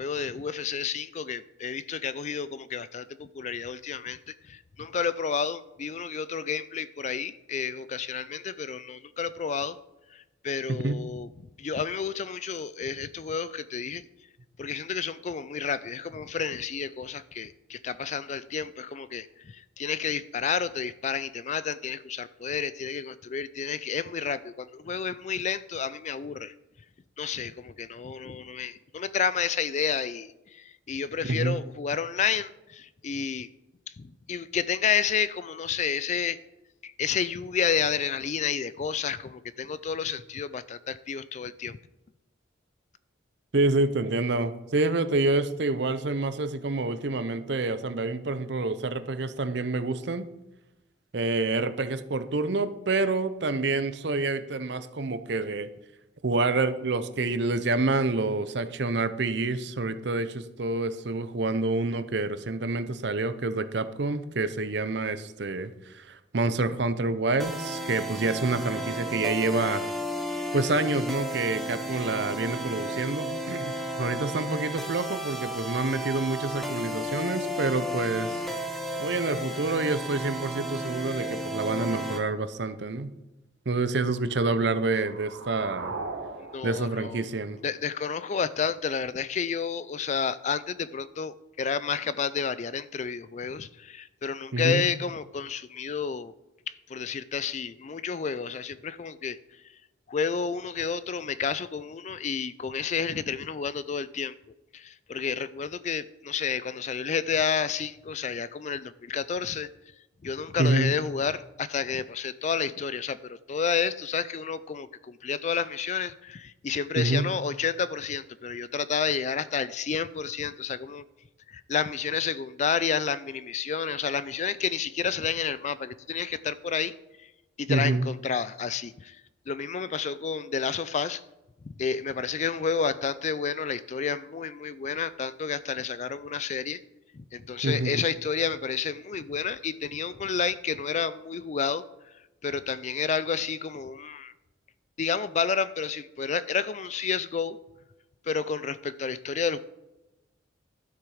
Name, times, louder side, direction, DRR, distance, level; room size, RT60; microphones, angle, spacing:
voice 1, 0.0-9.8 10.1-11.3 11.6-14.0 14.6-26.5 27.2-33.5 34.0-36.4 36.8-41.8 86.4-87.3 87.6-96.3 96.7-99.6 100.1-104.3 104.7-109.7 110.2-121.0 121.5-127.3 127.6-131.2 131.6-136.8 137.1-144.3 145.0-147.6 148.2-149.6, left 6 dB, 40° left, 17 dB, 0.3 m, -30 dB
voice 2, 10.7-11.0 31.3-31.6 43.5-50.3 51.1-55.7 56.2-69.8 70.5-78.4 79.0-83.1 83.7-85.9 86.6-87.6 94.5-94.8 110.6-110.9 117.0-117.3 127.7-128.1 137.6-138.0, right 3 dB, 65° right, 12 dB, 0.7 m, -27 dB
sound 1, 67.4-82.2, equal, ahead, 0.8 m, -33 dB
sound 2, 84.2-88.3, right 3 dB, 80° right, 1.1 m, -40 dB
12.0 x 6.8 x 4.9 m, 0.97 s
head